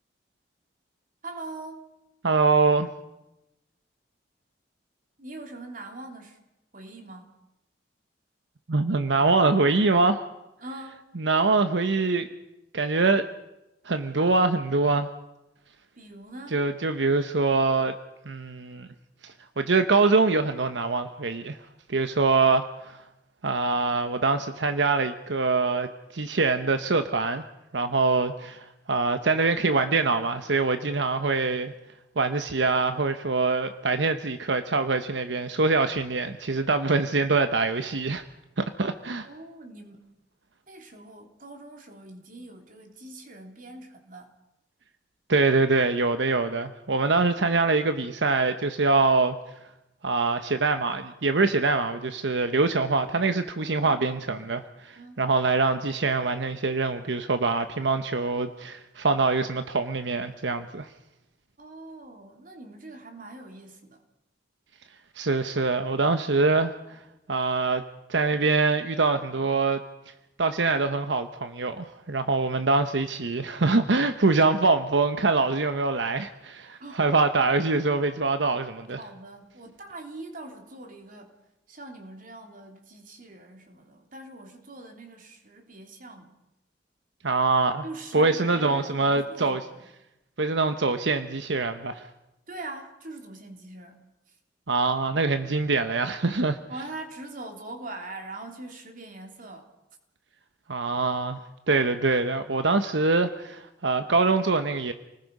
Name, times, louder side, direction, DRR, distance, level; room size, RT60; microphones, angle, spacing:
voice 1, 1.2-1.9 5.2-6.4 6.7-7.3 10.6-11.0 15.9-16.6 39.2-40.1 40.7-44.3 53.6-54.1 54.9-55.3 61.6-64.0 76.8-77.0 78.9-81.3 81.7-86.4 87.8-89.8 92.5-94.4 96.7-99.7, right 2 dB, 50° right, 3 dB, 3.3 m, -42 dB
voice 2, 2.2-2.9 8.7-10.2 11.2-12.3 12.7-13.2 13.8-15.1 16.5-17.9 18.3-18.9 19.2-21.6 21.9-23.0 23.4-27.4 27.7-31.7 32.2-38.2 38.6-39.3 45.3-49.3 50.0-60.9 65.2-66.7 67.3-67.8 68.1-69.8 70.4-79.0 87.2-87.8 88.1-89.6 90.4-92.1 94.7-96.6 100.7-101.4 101.7-104.9, right 3 dB, 90° right, 9 dB, 1.0 m, -24 dB
29.0 x 19.5 x 5.4 m, 0.93 s
head